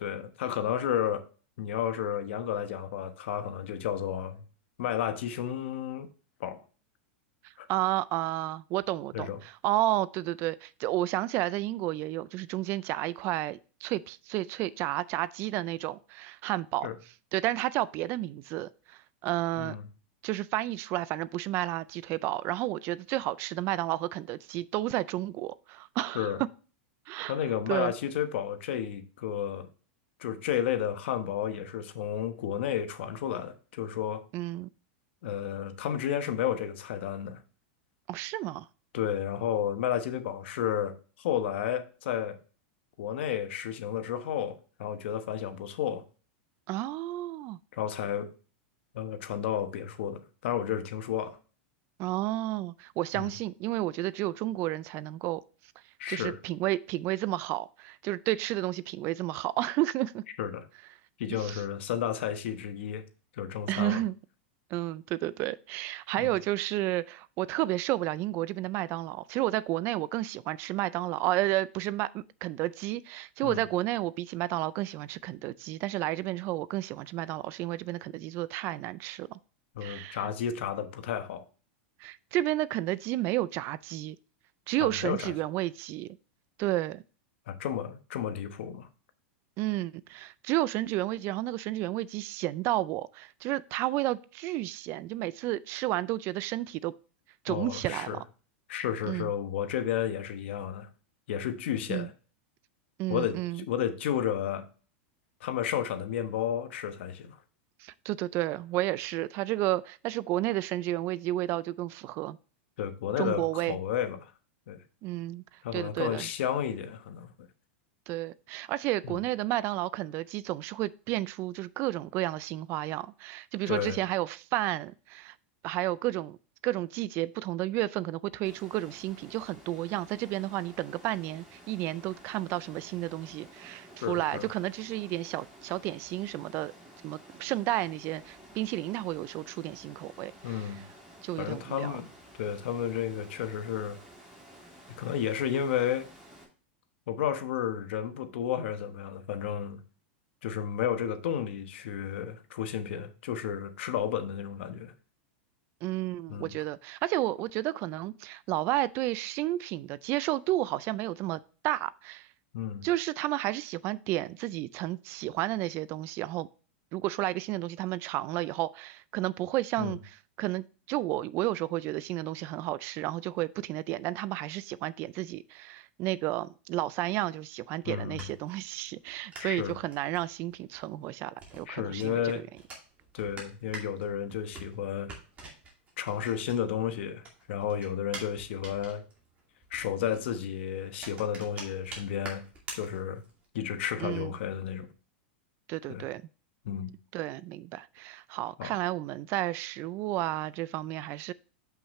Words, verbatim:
对，它可能是你要是严格来讲的话，它可能就叫做麦辣鸡胸堡啊啊，我懂我懂。这种。哦，对对对，就我想起来，在英国也有，就是中间夹一块脆皮脆脆炸炸鸡的那种汉堡，是，对，但是它叫别的名字，嗯、嗯，就是翻译出来，反正不是麦辣鸡腿堡。然后我觉得最好吃的麦当劳和肯德基都在中国。是。它那个麦辣对，鸡腿堡这一个就是这一类的汉堡也是从国内传出来的，就是说，嗯，呃，他们之间是没有这个菜单的。哦，是吗？对，然后麦辣鸡腿堡是后来在国内实行了之后，然后觉得反响不错，哦然后才呃传到别处的。当然我这是听说啊。哦，我相嗯，信，因为我觉得只有中国人才能够，就是是品味品味这么好，就是对吃的东西品味这么好。是的，毕竟是三大菜系之一，就是中餐嘛。嗯，对对对，还有嗯，就是我特别受不了英国这边的麦当劳。其实我在国内我更喜欢吃麦当劳，哦，呃，不是麦肯德基。其实我在嗯，国内我比起麦当劳更喜欢吃肯德基，但是来这边之后我更喜欢吃麦当劳，是因为这边的肯德基做的太难吃了。就是炸鸡炸的不太好这边的肯德基没有炸鸡，只啊，有吮没有炸鸡指原味鸡。对，啊，这么这么离谱吗？嗯，只有吮指原味鸡，然后那个吮指原味鸡咸到我，就是它味道巨咸，就每次吃完都觉得身体都肿哦，起来是了。是是是，嗯我这边也是一样的，也是巨嗯鲜，我得嗯嗯，我得就着他们盛产的面包吃才行。对对对，我也是。它这个，但是国内的吮指原味鸡味道就更符合对，国内中的口国味。味吧，对，嗯，它可对的能更对的。香一点，可能会。对，而且国嗯，内的麦当劳、肯德基总是会变出就是各种各样的新花样，就比如说之前对，还有饭，还有各种各种季节不同的月份可能会推出各种新品，就很多样。在这边的话，你等个半年、一年都看不到什么新的东西出来，就是可能只是一点小小点心什么的，什么圣代那些冰淇淋，它会有时候出点新口味，嗯，就有反正点无聊。他们对他们这个确实是，可能也是因为。我不知道是不是人不多还是怎么样的，反正就是没有这个动力去出新品，就是吃老本的那种感觉。嗯，我嗯，觉得，而且我我觉得可能老外对新品的接受度好像没有这么大，嗯，就是他们还是喜欢点自己曾喜欢的那些东西，然后如果出来一个新的东西，他们尝了以后，可能不会像，嗯，可能就我我有时候会觉得新的东西很好吃，然后就会不停的点，但他们还是喜欢点自己那个老三样，就是喜欢点的那些嗯，东西，所以就是很难让新品存活下来，有可能是是因为这个因为原因。对，因为有的人就喜欢尝试新的东西，然后有的人就喜欢守在自己喜欢的东西身边，就是一直吃它就 嗯，OK 的那种。对对对。对。嗯，对，明白。好，看好，来我们在食物啊这方面还是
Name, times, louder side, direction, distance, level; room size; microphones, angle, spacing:
voice 1, 0.0-1.2 1.6-4.4 4.8-6.1 6.4-6.6 7.6-7.7 9.1-9.4 16.8-16.9 19.6-19.9 26.1-26.4 27.3-29.7 30.2-34.2 35.2-37.4 38.9-42.4 43.0-46.0 47.7-48.3 48.9-51.4 53.1-53.3 56.0-56.4 60.4-60.7 61.2-63.1 63.4-64.0 66.2-66.3 73.4-73.6 79.7-81.4 84.8-85.3 87.5-88.9 97.5-98.2 98.7-100.9 101.3-102.1 103.1-104.7 105.4-107.4 112.8-114.3 114.7-114.8 115.6-117.5 119.0-119.2 123.7-124.0 134.0-134.5 140.4-140.9 141.4-142.1 142.4-144.0 144.9-146.1 147.1-149.8 150.4-154.9 156.3-156.5 162.5-162.9 169.8-170.0 177.8-178.2 179.4-179.8 181.7-182.4 183.1-185.1 186.0-189.0 189.7-192.5 192.7-193.2 193.5-194.9 195.9-196.1 196.6-196.9 198.6-198.7, left 9 dB, 70° left, 1.0 m, -32 dB
voice 2, 7.4-16.9 17.3-19.8 20.2-26.3 27.1-27.4 27.7-27.9 34.3-34.7 38.1-38.7 46.7-47.6 52.0-55.4 56.1-60.2 61.3-61.6 63.7-64.2 64.7-79.4 79.8-80.3 82.0-84.2 84.7-86.2 86.6-87.0 89.6-96.9 97.4-98.2 99.1-99.3 101.9-102.1 103.0-103.6 107.8-112.4 113.2-113.8 115.0-115.4 115.7-116.3 118.1-125.3 125.6-126.4 126.6-136.7 137.0-140.8 141.2-142.0 155.8-162.3 162.8-166.5 166.9-182.2 194.0-194.3 195.7-196.2 197.1-201.3, right 16 dB, 40° right, 0.3 m, -31 dB
Water, 128.4-146.4, equal, 5° right, 2.8 m, -53 dB
sound 1, 177.8-186.9 187.2-193.5, right 3 dB, 20° right, 2.3 m, -47 dB
7.2 x 5.7 x 3.1 m
supercardioid pair, 145°, 6 cm